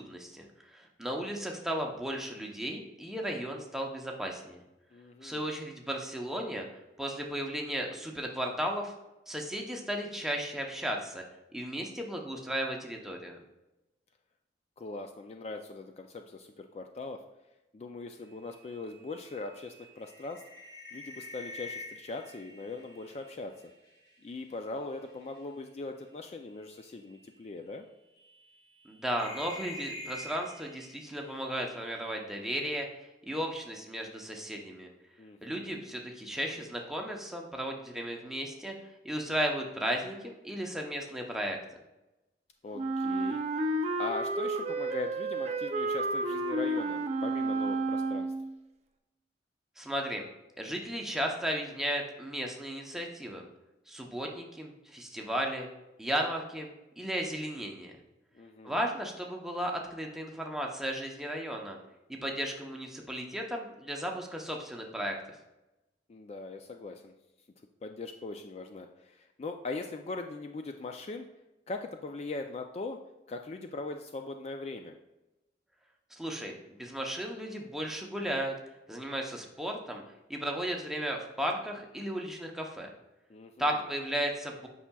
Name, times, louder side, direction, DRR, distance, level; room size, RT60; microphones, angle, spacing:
voice 1, 0.0-4.6 5.2-6.6 7.0-8.9 9.3-11.2 11.5-13.4 28.9-32.9 33.3-34.9 35.4-38.7 39.0-41.6 49.8-50.2 50.6-53.4 53.9-55.7 56.0-56.7 57.0-57.9 58.6-61.8 62.1-65.2 76.1-78.5 78.9-80.0 80.3-82.9 83.6-84.7, equal, 5° right, 1 dB, 0.7 m, -35 dB
voice 2, 4.9-5.5 14.8-17.2 17.7-20.4 20.9-23.5 24.2-27.8 35.2-35.8 42.6-48.3 58.3-58.8 66.1-67.1 67.8-71.2 71.7-73.0 73.3-75.0 83.3-83.8, left 3 dB, 35° left, 5 dB, 0.3 m, -40 dB
sound 1, 18.3-24.6 25.0-25.4 26.5-26.7 27.2-27.3 28.2-32.2, left 1 dB, 65° left, 1.6 m, -47 dB
Wind instrument woodwind instrument, 42.7-48.6, right 2 dB, 35° right, 0.5 m, -31 dB
8.3 x 5.6 x 2.3 m, 0.98 s
head